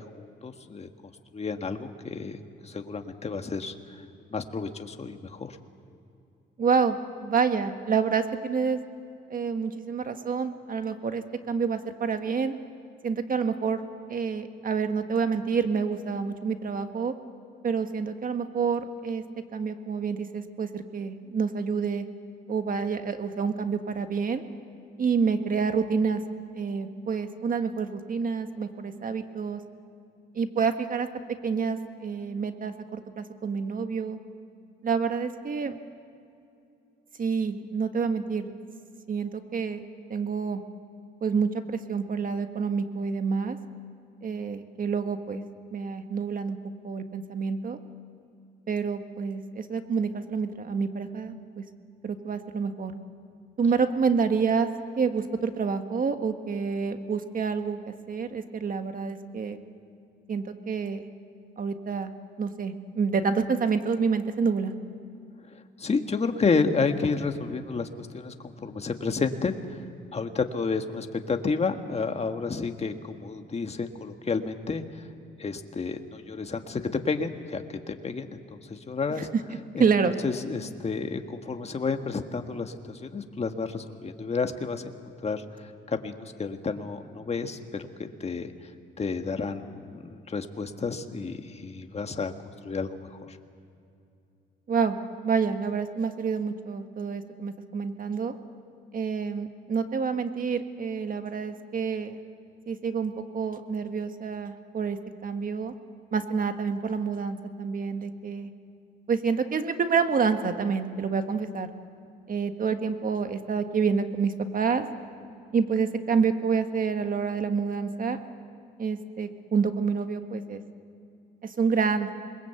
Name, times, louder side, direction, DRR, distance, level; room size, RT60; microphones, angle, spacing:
voice 1, 0.2-0.9 1.3-2.4 2.6-3.7 4.3-5.6 65.5-69.5 70.1-75.0 75.4-79.3 79.7-79.9 80.2-84.9 85.2-88.7 89.0-92.3 92.6-93.4, left 4 dB, 30° left, 6 dB, 1.7 m, -31 dB
voice 2, 6.6-8.8 9.3-12.5 13.0-13.8 14.1-17.1 17.6-19.2 19.5-22.1 22.5-24.4 25.0-26.2 26.5-29.6 30.3-31.1 31.4-34.2 34.8-35.7 37.2-38.5 39.1-40.6 41.2-43.6 44.2-45.4 45.7-46.6 46.8-47.8 48.7-51.6 52.0-52.9 53.6-54.7 55.0-57.8 58.1-59.6 60.3-61.1 61.6-64.7 79.2-79.3 79.8-80.1 94.7-95.0 95.2-98.3 98.9-102.2 102.7-105.7 106.1-108.5 109.1-111.7 112.3-114.8 115.5-118.2 118.8-120.6 121.4-122.1, right 5 dB, 45° right, 7 dB, 1.7 m, -28 dB
27.5 x 21.0 x 8.2 m, 2.6 s
cardioid pair, 90°, 20 cm